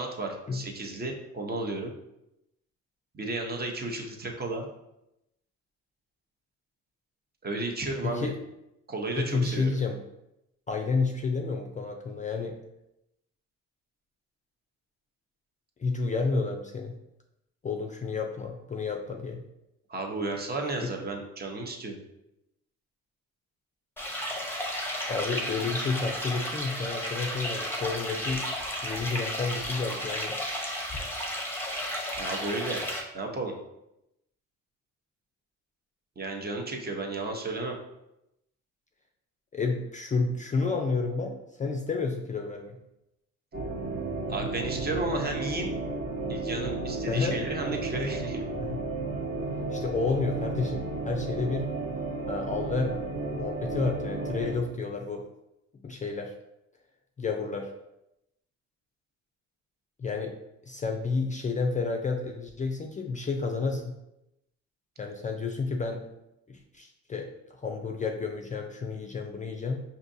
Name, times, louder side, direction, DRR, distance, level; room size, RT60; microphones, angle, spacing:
voice 1, 0.0-1.9 3.1-4.7 7.4-8.3 8.9-9.7 19.9-22.0 32.2-32.8 33.1-33.5 36.2-37.8 44.3-45.7 46.3-48.4, right 2 dB, 30° right, 2 dB, 0.8 m, -33 dB
voice 2, 8.0-8.4 9.1-10.0 10.7-12.6 15.8-16.9 17.6-19.4 20.8-20.9 25.1-28.5 28.8-30.4 39.5-42.8 47.1-47.5 48.6-48.8 49.7-51.7 52.3-53.0 53.4-55.3 55.8-56.4 57.2-57.7 60.0-60.3 60.7-64.0 65.0-66.0 66.5-69.8, left 4 dB, 25° left, 3 dB, 0.4 m, -30 dB
sound 1, 24.0-33.0, equal, 5° left, 0.8 m, -33 dB
sound 2, 43.5-54.6, right 3 dB, 50° right, 1.2 m, -33 dB
5.1 x 2.7 x 2.6 m, 0.87 s
cardioid pair, 90°, 30 cm